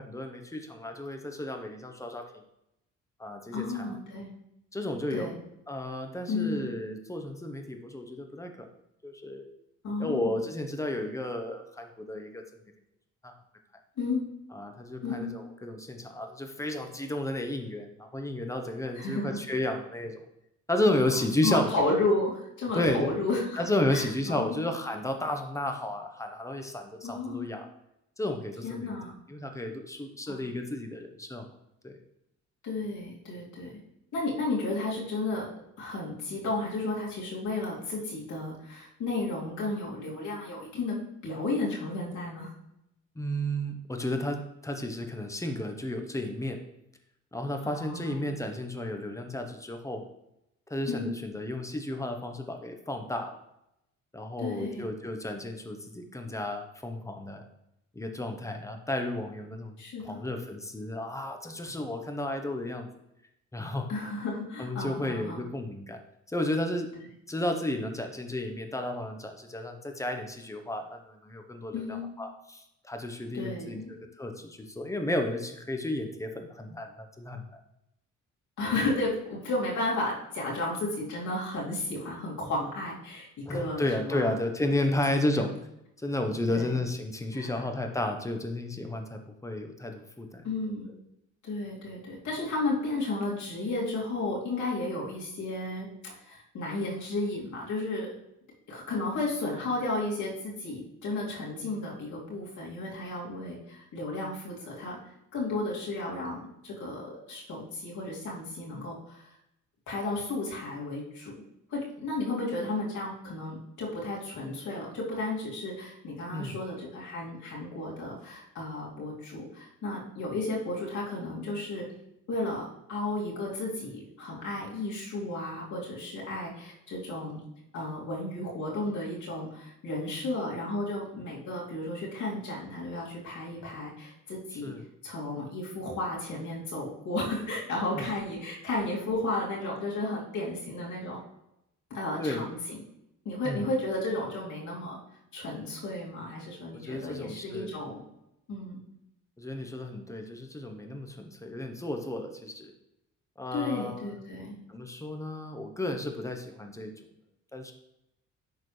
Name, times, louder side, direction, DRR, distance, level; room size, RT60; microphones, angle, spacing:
voice 1, 0.0-2.3 3.2-4.0 4.7-5.3 5.7-8.7 9.0-9.5 10.0-12.4 13.2-13.3 14.5-20.2 20.7-21.9 22.7-23.1 23.6-27.7 28.2-29.0 29.3-31.5 31.8-32.0 43.2-46.6 47.3-50.0 50.7-53.3 54.1-57.5 57.9-59.8 60.0-62.9 63.5-63.9 64.6-66.0 66.3-66.9 67.3-73.8 74.2-77.6 83.5-85.5 86.0-90.5 116.3-116.6 134.5-134.8 142.2-142.4 143.4-143.7 146.7-147.7 149.4-152.7 153.4-154.1 154.7-156.9 157.5-157.7, left 1 dB, 10° left, 5 dB, 1.1 m, -33 dB
voice 2, 3.5-4.3 5.1-5.4 6.3-6.7 9.8-10.4 14.0-14.2 15.0-15.3 18.9-19.4 21.4-23.6 23.9-24.6 27.0-27.6 28.6-29.2 30.3-30.4 32.6-33.8 34.1-35.5 35.8-40.9 41.2-42.5 47.6-48.3 50.9-51.1 54.4-54.8 59.8-60.2 63.9-65.5 71.7-72.0 73.3-73.9 78.6-84.4 84.7-85.5 86.5-86.8 87.3-87.7 90.4-90.9 91.4-98.1 98.7-105.0 105.3-109.3 109.9-111.3 111.7-121.9 122.3-127.4 127.7-134.7 135.0-141.2 141.9-142.8 143.2-144.9 145.3-148.0 148.5-148.8 153.5-154.5, left 2 dB, 70° left, -5 dB, 2.8 m, -33 dB
11.0 x 4.1 x 3.3 m, 0.83 s
cardioid pair, 90°, 30 cm